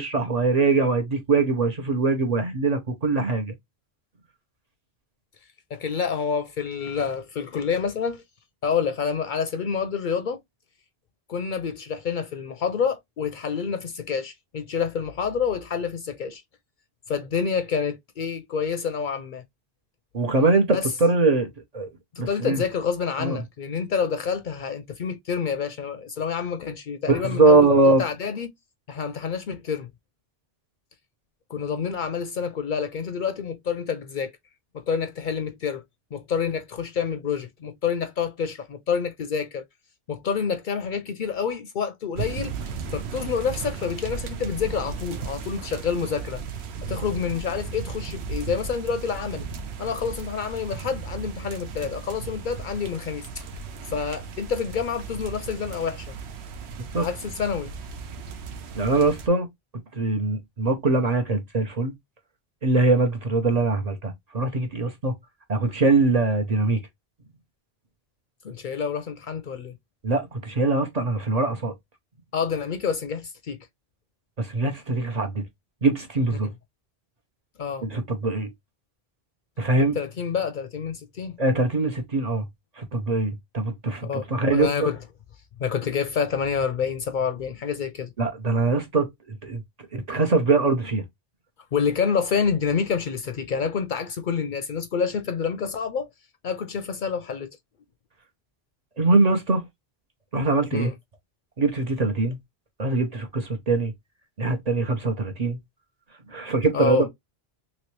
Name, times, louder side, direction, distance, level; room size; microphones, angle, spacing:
voice 1, 0.0-3.5 20.1-21.5 21.7-21.9 22.2-22.6 23.2-23.4 27.1-28.0 56.9-57.1 58.7-59.5 60.0-61.9 62.6-65.1 65.5-66.8 70.0-71.7 74.4-75.4 75.8-76.5 77.8-78.5 79.6-79.9 81.4-82.5 82.8-84.9 88.2-89.6 89.9-91.0 99.0-99.6 100.3-100.9 101.6-102.4 102.8-103.9 104.4-105.6 106.3-107.1, right 3 dB, 45° right, 0.7 m, -22 dB
voice 2, 5.7-8.2 8.6-10.4 11.3-16.4 17.1-19.4 20.7-20.9 22.1-28.5 28.9-29.9 31.5-34.3 34.7-35.8 36.1-39.6 40.1-42.5 42.9-46.4 46.8-49.5 49.8-53.4 53.9-56.1 56.9-57.7 68.4-69.7 72.3-73.6 77.6-77.9 79.7-81.3 84.0-85.0 85.6-88.1 91.7-96.1 96.4-97.6 100.7-100.9 106.7-107.1, left 6 dB, 60° left, 0.6 m, -28 dB
sound 1, 42.1-59.3, right 5 dB, 85° right, 0.9 m, -36 dB
3.0 x 3.0 x 3.0 m
omnidirectional pair, 1.1 m